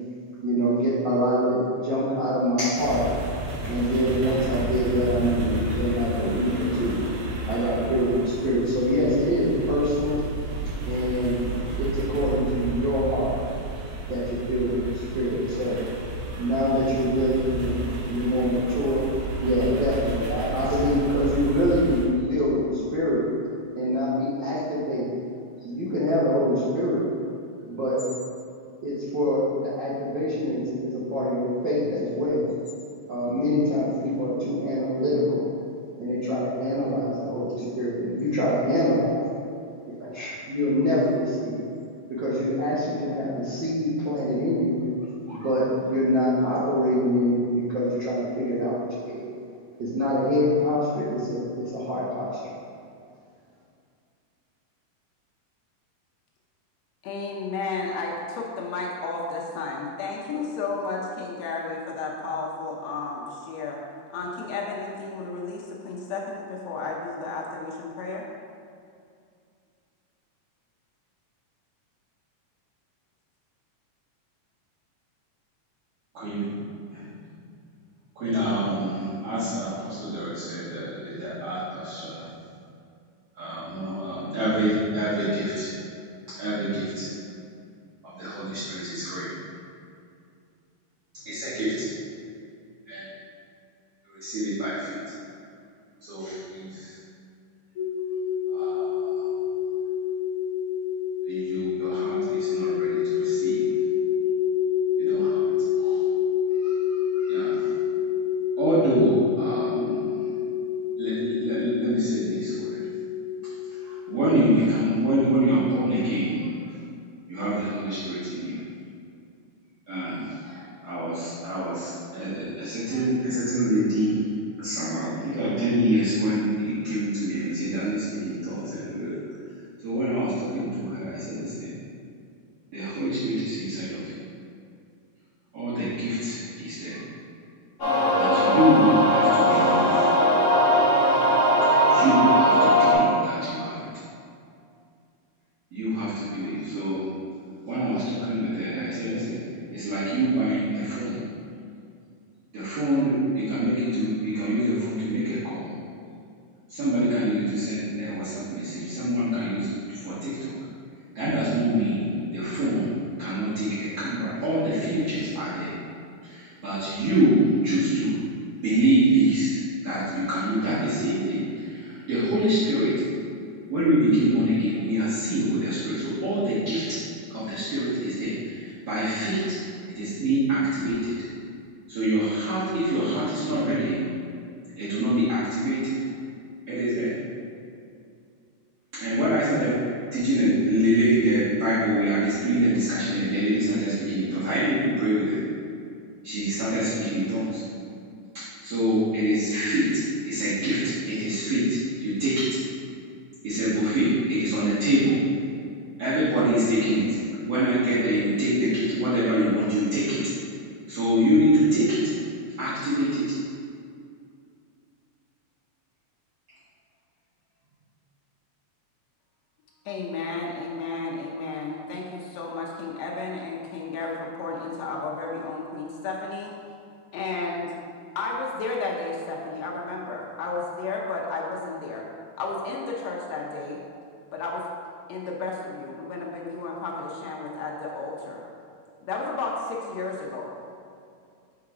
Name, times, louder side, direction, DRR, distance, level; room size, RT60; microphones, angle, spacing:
voice 1, 0.4-3.1 3.6-7.0 7.5-10.2 10.9-11.4 11.8-13.4 14.1-15.9 16.4-19.0 19.4-23.2 23.8-25.2 25.6-27.0 27.7-28.0 28.8-32.5 33.1-39.2 39.9-41.6 42.2-44.8 45.3-49.2 49.8-52.3, equal, 85° right, -10 dB, 0.9 m, -25 dB
sound 1, 2.8-22.1, right 2 dB, 70° right, 2.0 m, -32 dB
voice 2, 57.0-63.8 64.1-68.2 219.8-226.5 227.1-227.8 228.1-232.0 232.4-233.8 234.3-234.6 235.1-238.4 239.1-240.5, left 3 dB, 80° left, -2 dB, 1.6 m, -32 dB
voice 3, 76.1-76.6 76.9-77.1 78.2-82.3 83.3-85.7 86.4-87.1 88.0-89.3 91.3-91.9 92.9-93.1 94.0-95.0 96.0-97.0 98.5-99.3 101.3-103.7 105.0-105.4 105.8-106.1 106.6-107.8 108.6-110.3 111.0-112.8 113.4-116.7 117.3-118.6 119.9-124.3 124.6-129.2 129.8-131.7 132.7-134.2 135.5-137.0 138.1-140.1 141.9-143.9 145.7-147.1 147.7-149.4 149.7-151.2 152.5-155.7 156.7-160.5 161.1-165.7 166.2-168.2 168.6-173.0 173.7-177.0 177.3-179.6 179.9-181.1 181.9-184.1 184.8-185.9 186.7-187.1 189.0-189.8 190.1-195.4 196.2-197.6 198.6-199.9 200.2-202.5 203.4-205.2 206.0-207.2 207.5-210.3 210.9-212.0 212.6-213.2, right 1 dB, 55° right, -14 dB, 2.4 m, -25 dB
sound 2, 97.8-114.3, left 9 dB, 55° left, 1.6 m, -27 dB
sound 3, 137.8-142.9, equal, 40° left, 1.1 m, -19 dB
4.9 x 4.7 x 4.7 m, 2.4 s
omnidirectional pair, 3.7 m